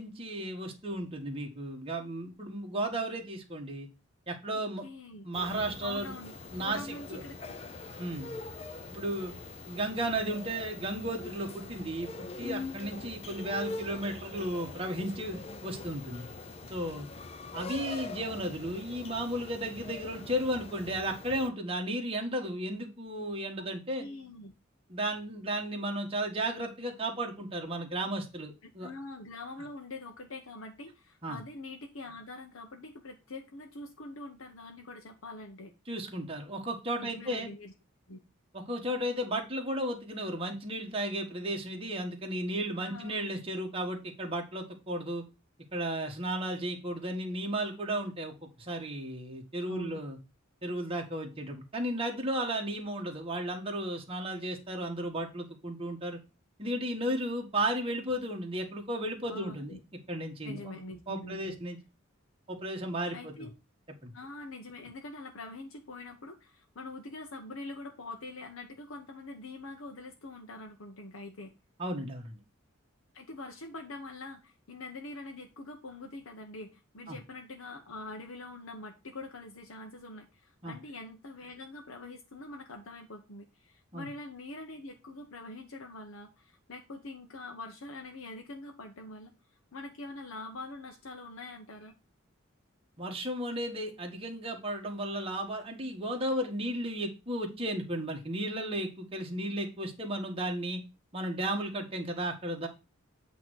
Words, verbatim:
నుంచి వస్తూ ఉంటుంది మీకు. గం ఇప్పుడు గోదావరే తీసుకోండి. ఎక్కడో మ ఓకే. మహారాష్ట్రలో అవునవును. గంగ నాసిక్. నుంచి ఇక్కడికి హ్మ్. ఇప్పుడు గంగా నది ఉంటే గంగోత్రిలో పుట్టింది. పుట్టి హ్మ్. అక్కడి నుంచి కొన్ని వేల కిలోమీటర్లు ప్రవహించి వస్తూ ఉంటుంది. సో, అవి జీవనదులు. ఈ మామూలుగా దగ్గర దగ్గర చెరువు అనుకోండి అది అక్కడే ఉంటుంది. ఆ నీరు ఎండదు. ఎందుకు ఎండదంటే హ్మ్. దాన్ దాన్ని మనం చాలా జాగ్రత్తగా కాపాడుకుంటారు మన గ్రామస్తులు. ఆ! గ్రామంలో ఉండేది ఒకటే కాబట్టి, ఆ! అదే నీటికి ఆధారం కాబట్టి, ఇక ప్రత్యేకంగా చూసుకుంటూ ఉంటారు దాన్ని కూడా చెప్పాలంటే. చూసుకుంటారు. ఒక్కొక్క చోటైతే నిజమేనండి మీరు చెప్పింది. ఒక్కొక్క చోటైతే బట్టలు కూడా ఉతికనివ్వరు. మంచినీళ్ళు తాగే ప్రదేశం ఇది. అందుకని ఈ నీళ్ళు ఆ! మంచినీళ్ళ చెరువు కాబట్టి ఇక్కడ బట్టలు ఉతకకూడదు. ఇక్కడ స్నానాలు చేయకూడదు అని నియమాలు కూడా ఉంటాయి. ఒక్కొక్కసారి అవును. చెరువుల్లో చెరువుల దాకా వచ్చేటప్పుడు. కానీ నదిలో అలా నియమం ఉండదు. వాళ్ళందరూ స్నానాలు చేస్తారు. అందరూ బట్టలు ఉతుక్కుంటూ ఉంటారు. ఎందుకంటే ఈ నీరు పారి వెళ్ళిపోతూ ఉంటుంది. ఎక్కడికో వెళ్ళిపోతూ అవును. ఉంటుంది. ఇక్కడి నుంచి నిజమే. ఓ నిజమే. ప్రదేశం నుంచి ఓ ప్రదేశం మారిపోతూ అయితే చెప్పండి. ఆ! నిజమే. ఎందుకంటే అలా ప్రవహించి పోయినప్పుడు మనం ఉతికిన సబ్బు నీళ్ళు కూడా పోతాయిలే అన్నట్టుగా కొంతమంది ధీమాగా వదిలేస్తూ ఉంటారనుకుంట ఇంకైతే. అవునండి. అవునండి. అయితే వర్షం పడ్డం వల్ల ఈ నది నీరనేది ఎక్కువగా పొంగుతాయి కదండీ! మీరు ఆ! చెప్పినట్టుగా ఆ అడవిలో ఉన్న మట్టి కూడా కలిసే ఛాన్సెస్ ఉన్నాయి. ఆ! అంటే ఎంత వేగంగా ప్రవహిస్తుందో మనకు అర్థమైపోతుంది. మరి అవును. ఇలా నీరనేది ఎక్కువగా ప్రవహించడం వల్ల, లేకపోతే ఇంకా వర్షాలనేవి అధికంగా పడడం వల్ల మనకేమైనా లాభాలు, నష్టాలు ఉన్నాయంటారా? వర్షం అనేది అధికంగా పడడం వల్ల లాభాలు అంటే ఈ గోదావరి నీళ్లు ఎక్కువ వచ్చాయనుకోండి మనకి నీళ్ళల్లో ఎక్కువ కలిసి నీళ్ళు ఎక్కువ వస్తే మనం దాన్ని మనం డ్యాములు కట్టాం కదా! అక్కడ దా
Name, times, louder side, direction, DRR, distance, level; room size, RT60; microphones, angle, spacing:
voice 1, 0.0-3.9 4.3-4.8 5.2-6.1 6.5-6.8 7.1-7.2 8.0-8.3 8.9-9.3 9.7-16.3 16.7-17.1 17.5-24.0 24.9-28.9 31.2-31.4 35.9-37.5 38.5-45.2 45.7-50.2 50.6-56.2 56.6-59.8 60.1-60.8 61.1-61.8 62.5-63.3 64.0-64.1 71.8-72.4 77.1-77.2 80.6-80.7 83.9-84.1 93.0-100.8 101.1-102.7, right 1 dB, 25° right, 1 dB, 1.4 m, -34 dB
voice 2, 4.5-5.3 5.8-7.5 15.0-15.1 23.6-23.7 24.0-24.5 28.6-35.7 37.0-37.7 38.1-38.2 42.8-43.3 49.7-50.0 59.2-59.8 60.4-61.6 63.1-63.5 64.1-71.5 73.1-89.3 89.7-91.9, left 2 dB, 90° left, 2 dB, 1.1 m, -44 dB
sound 1, 5.3-21.5, left 3 dB, 30° left, 0.6 m, -43 dB
8.3 x 3.2 x 6.2 m, 0.28 s
head